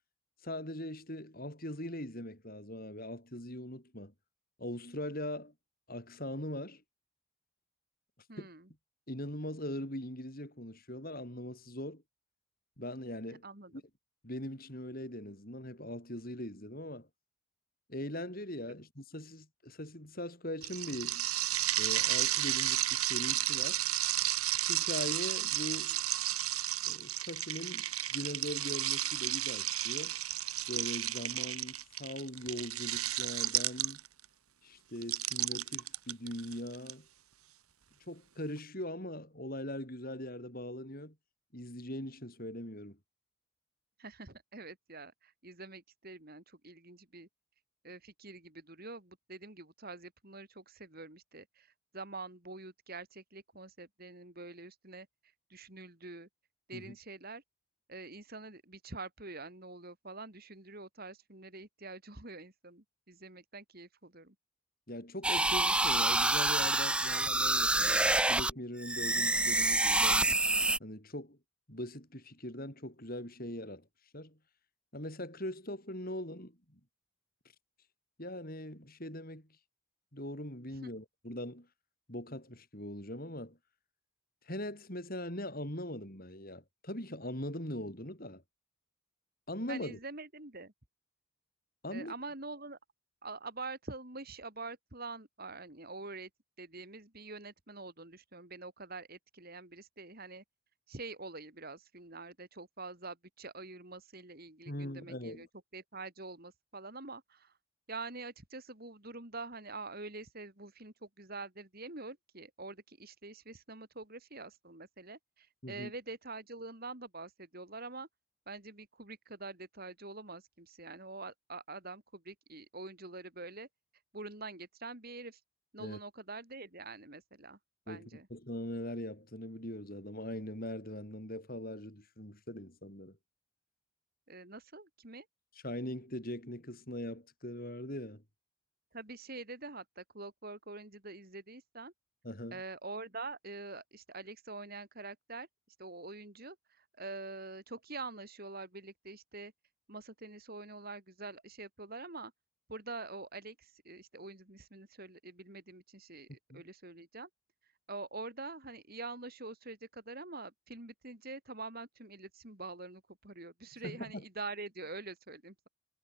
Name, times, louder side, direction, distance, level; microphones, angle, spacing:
voice 1, 0.4-4.1 4.6-5.5 5.9-6.8 8.4-8.5 9.1-12.0 12.8-13.4 13.7-13.8 14.2-17.1 17.9-21.3 21.8-23.8 24.7-26.0 26.9-30.2 30.7-34.0 34.6-37.1 38.1-41.2 41.5-43.0 56.7-57.0 64.9-70.4 70.8-71.4 71.7-73.9 74.1-74.4 74.9-76.8 78.2-79.5 80.1-81.7 82.1-83.6 84.5-88.4 89.5-90.0 91.8-92.1 104.7-105.5 115.6-115.9 125.8-126.0 127.9-128.0 128.3-133.2 135.6-138.2 142.2-142.6 156.5-156.6 163.8-164.2, left 1 dB, 40° left, 7.7 m, -41 dB
voice 2, 8.3-8.7 13.4-13.7 44.0-47.3 47.8-55.1 55.5-56.3 56.7-57.4 57.9-64.3 80.8-80.9 89.7-90.7 91.9-92.8 93.2-96.3 96.6-100.4 100.9-105.5 105.7-107.5 107.9-118.1 118.5-123.7 124.1-125.4 125.7-127.6 127.9-128.3 134.3-135.3 138.9-141.9 142.5-145.5 145.8-149.5 149.9-152.3 152.7-157.3 157.9-165.7, right 3 dB, 45° right, 3.2 m, -46 dB
sound 1, 20.6-34.2 35.0-36.9, right 13 dB, 85° right, 2.1 m, -32 dB
sound 2, 65.2-68.5 68.8-70.8, right 2 dB, 5° right, 0.4 m, -27 dB
head